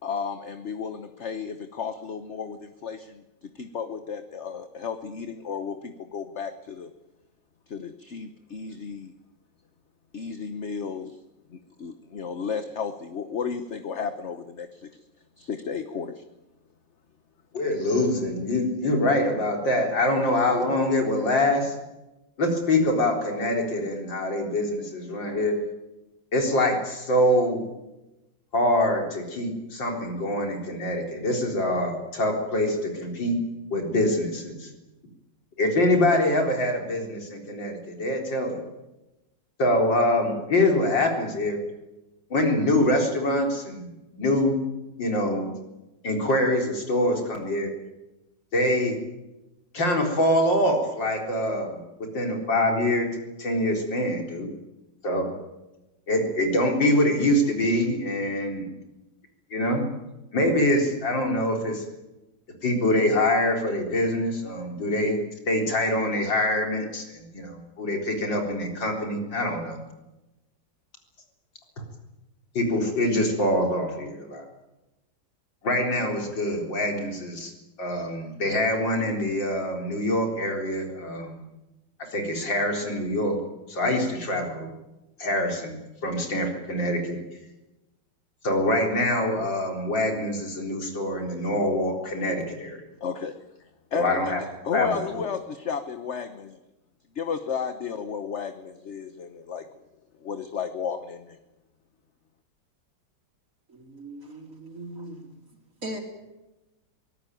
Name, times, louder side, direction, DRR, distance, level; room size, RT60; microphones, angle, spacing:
voice 1, 0.0-6.9 7.7-9.1 10.1-11.2 11.5-14.9 15.4-16.2 93.0-93.4 93.9-94.3 94.6-96.6 97.1-99.7 100.2-101.4, left 6 dB, 45° left, 9 dB, 1.2 m, -33 dB
voice 2, 17.5-21.7 22.4-25.6 26.3-27.6 28.5-33.4 33.7-34.7 35.6-38.6 39.6-41.6 42.3-44.6 45.0-45.5 46.0-47.7 48.5-49.0 49.7-51.8 52.1-54.5 55.0-55.3 56.1-58.7 59.5-59.9 60.3-61.8 62.6-65.2 65.5-69.8 72.5-74.4 75.6-77.5 77.8-81.4 82.1-83.4 83.7-84.7 85.2-85.8 86.0-87.2 88.4-92.8 93.9-94.4 94.7-95.2, left 1 dB, 80° left, 2 dB, 4.7 m, -24 dB
voice 3, 103.7-105.3 105.8-106.0, right 1 dB, 45° right, 2 dB, 4.5 m, -39 dB
23.5 x 18.5 x 9.2 m, 1.0 s
omnidirectional pair, 2.0 m